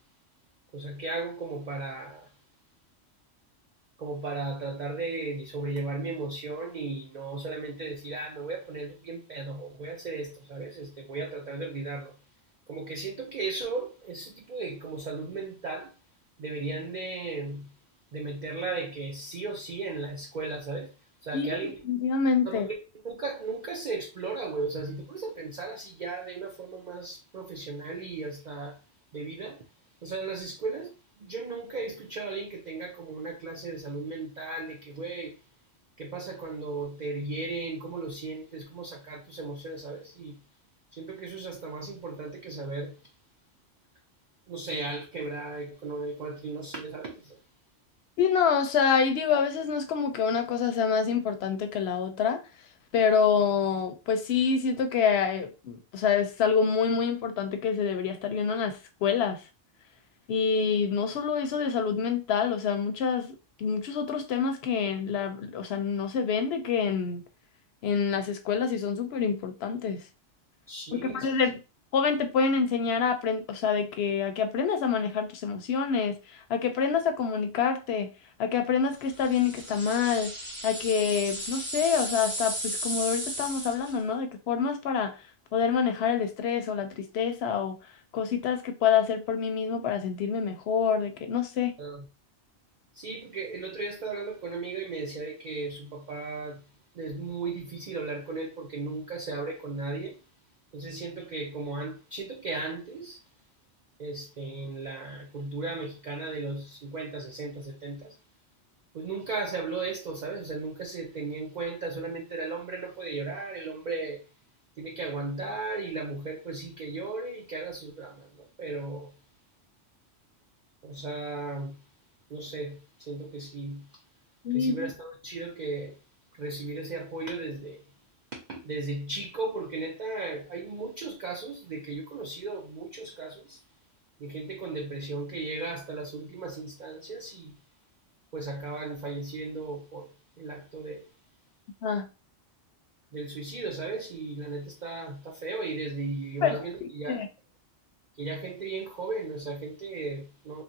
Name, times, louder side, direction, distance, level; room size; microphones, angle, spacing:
voice 1, 0.7-2.3 4.0-12.2 12.7-15.9 16.4-17.7 18.1-20.9 21.2-21.8 22.5-28.8 29.1-29.6 30.0-35.4 36.0-40.4 40.9-42.9 44.5-47.4 70.7-71.3 91.8-92.0 92.9-96.6 96.9-100.2 100.7-103.2 104.0-108.2 108.9-114.3 114.8-119.1 120.8-121.8 122.3-123.9 124.5-126.0 126.3-127.8 128.3-133.6 134.2-137.6 138.3-140.1 140.4-141.1 143.1-147.2 148.2-150.6, right 3 dB, 55° right, 0.5 m, -36 dB
voice 2, 21.9-22.7 48.2-52.4 52.9-59.4 60.3-67.2 67.8-70.0 70.9-71.6 71.9-78.1 78.4-80.3 80.6-85.2 85.5-87.8 88.1-91.7 124.4-124.9 141.8-142.1 146.4-147.3, left 6 dB, 70° left, 0.8 m, -27 dB
sound 1, 79.2-84.0, right 1 dB, 10° right, 0.9 m, -35 dB
3.1 x 2.5 x 2.6 m
omnidirectional pair, 1.2 m